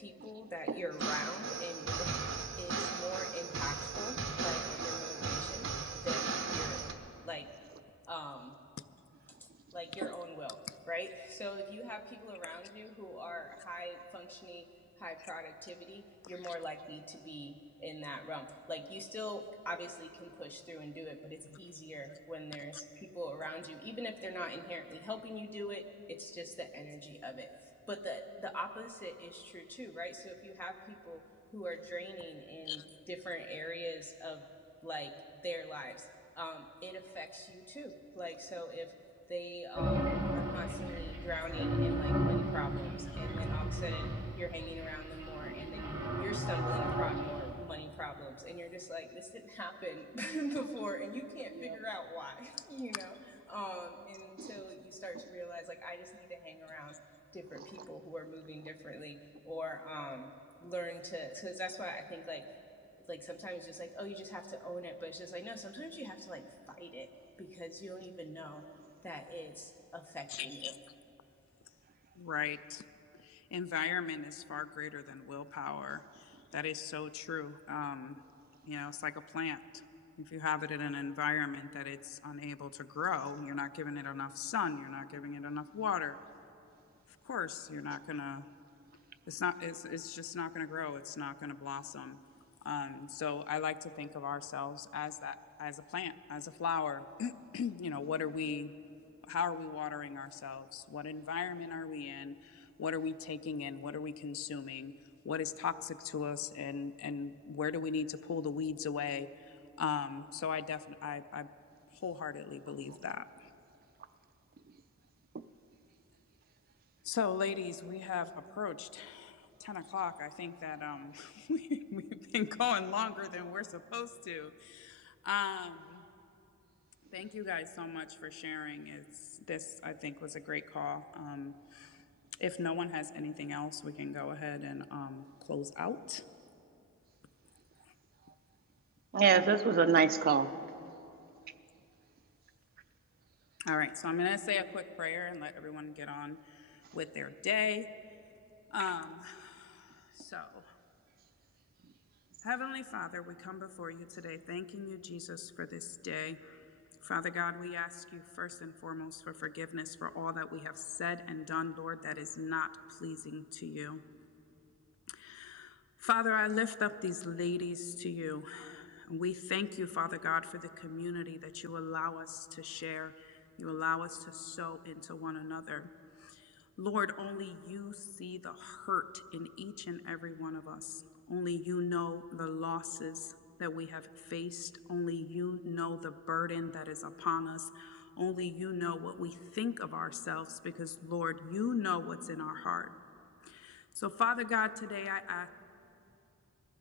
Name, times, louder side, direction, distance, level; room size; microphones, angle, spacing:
voice 1, 0.0-2.1 2.6-5.7 5.9-6.8 7.2-7.5 8.1-8.5 9.4-10.6 10.9-14.7 15.0-31.2 31.5-34.5 34.8-36.1 36.3-38.9 39.3-53.2 53.5-56.9 57.3-59.2 59.4-60.3 60.6-62.4 63.1-67.1 67.4-68.6 69.0-70.7, equal, 10° left, 0.8 m, -43 dB
sound 1, 0.9-6.9, right 4 dB, 60° right, 0.9 m, -37 dB
sound 2, 39.8-47.5, right 1 dB, 15° right, 1.5 m, -35 dB
voice 2, 70.3-70.7 72.2-72.8 73.2-78.2 78.7-79.8 80.2-86.2 87.3-88.5 89.3-92.2 92.6-98.7 99.3-104.9 105.2-109.3 109.8-111.5 111.9-113.5 117.0-126.0 127.1-129.0 129.5-132.0 132.4-136.3 143.6-147.9 148.7-150.7 152.4-156.6 157.0-164.0 165.1-175.9 176.2-176.5 176.8-181.0 181.3-183.3 183.6-192.9 193.4-195.5, left 7 dB, 70° left, 0.4 m, -38 dB
voice 3, 139.1-140.5 148.8-148.9, right 6 dB, 45° right, 0.4 m, -27 dB
21.0 x 14.5 x 3.8 m
head